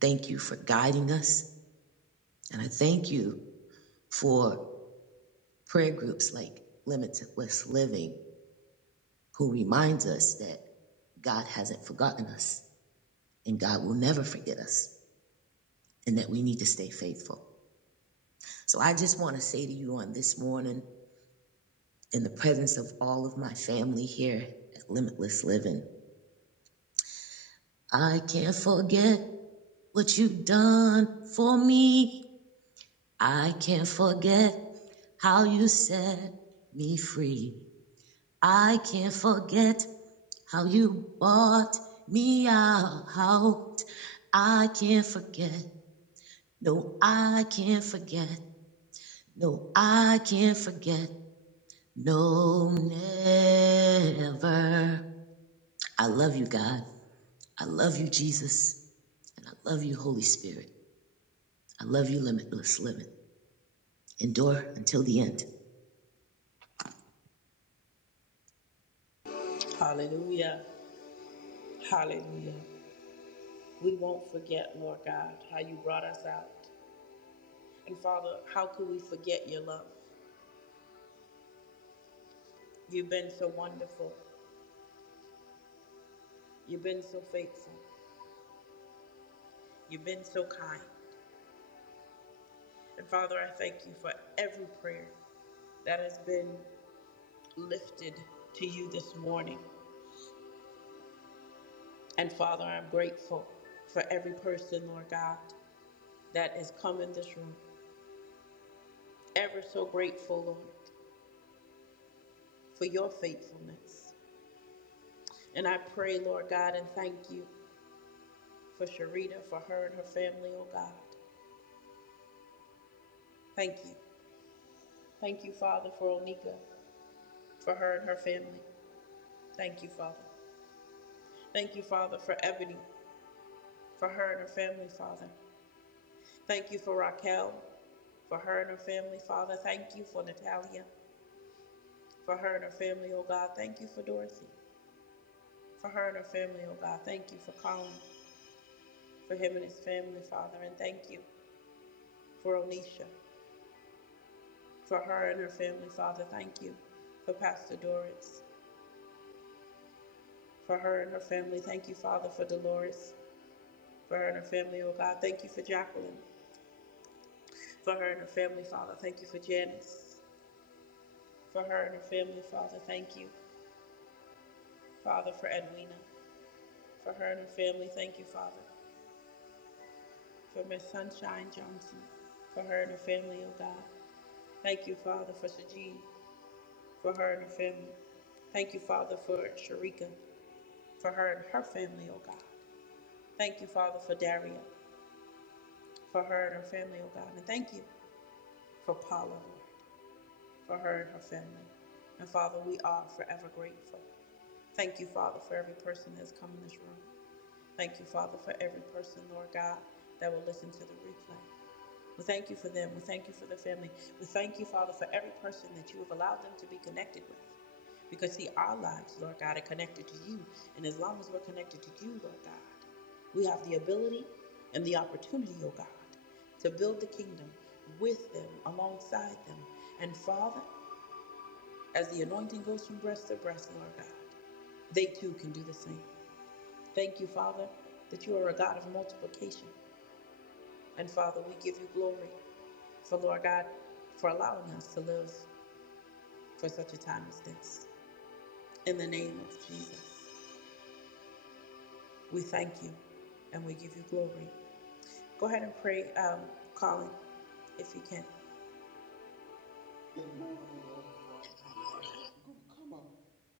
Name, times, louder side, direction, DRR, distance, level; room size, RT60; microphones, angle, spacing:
voice 1, 0.0-1.4 2.5-3.3 4.1-4.6 5.7-6.5 6.9-8.1 9.3-10.6 11.2-12.6 13.5-14.9 16.1-17.1 18.4-20.8 22.1-24.5 24.9-25.8 27.1-27.5 27.9-29.2 29.9-32.2 33.2-34.5 35.2-36.3 36.7-37.5 38.4-39.7 40.5-41.7 42.1-43.6 43.9-45.6 46.6-48.4 48.9-51.1 52.0-55.0 55.8-56.8 57.6-58.7 59.4-60.7 61.8-63.1 64.2-65.4, right 5 dB, 55° right, 14 dB, 0.5 m, -27 dB
voice 2, 69.2-260.2 260.9-262.3, left 6 dB, 40° left, 14 dB, 0.4 m, -39 dB
voice 3, 260.1-263.2, right 1 dB, 20° right, 5 dB, 1.4 m, -51 dB
13.5 x 12.5 x 4.9 m, 1.3 s
head